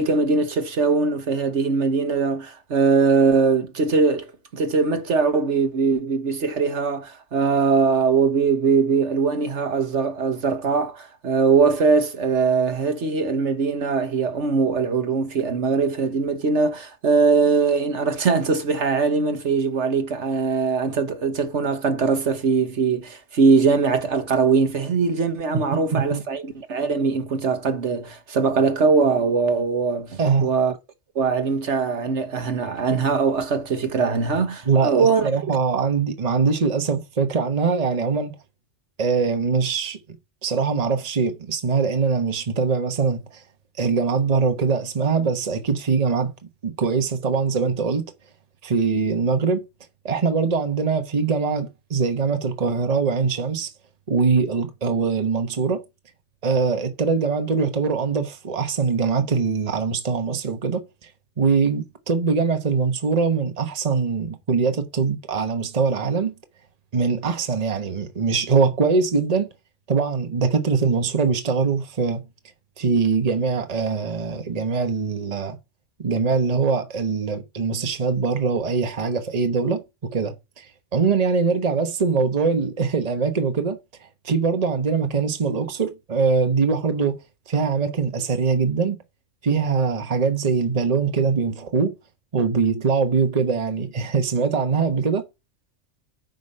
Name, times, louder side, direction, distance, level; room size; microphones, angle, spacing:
voice 1, 0.0-30.7 31.1-35.6, right 5 dB, 70° right, 1.5 m, -21 dB
voice 2, 25.5-26.2 30.2-30.5 34.6-38.4 39.0-40.0 40.4-43.4 43.8-46.3 46.6-48.1 48.6-49.6 50.0-53.7 54.1-55.8 56.4-60.8 61.4-66.3 66.9-69.5 69.9-72.2 72.8-75.6 76.0-79.8 80.1-80.7 80.9-83.8 84.2-87.2 87.5-89.0 89.4-92.0 92.3-95.2, right 5 dB, 35° right, 1.1 m, -22 dB
9.4 x 5.3 x 5.4 m
omnidirectional pair, 1.3 m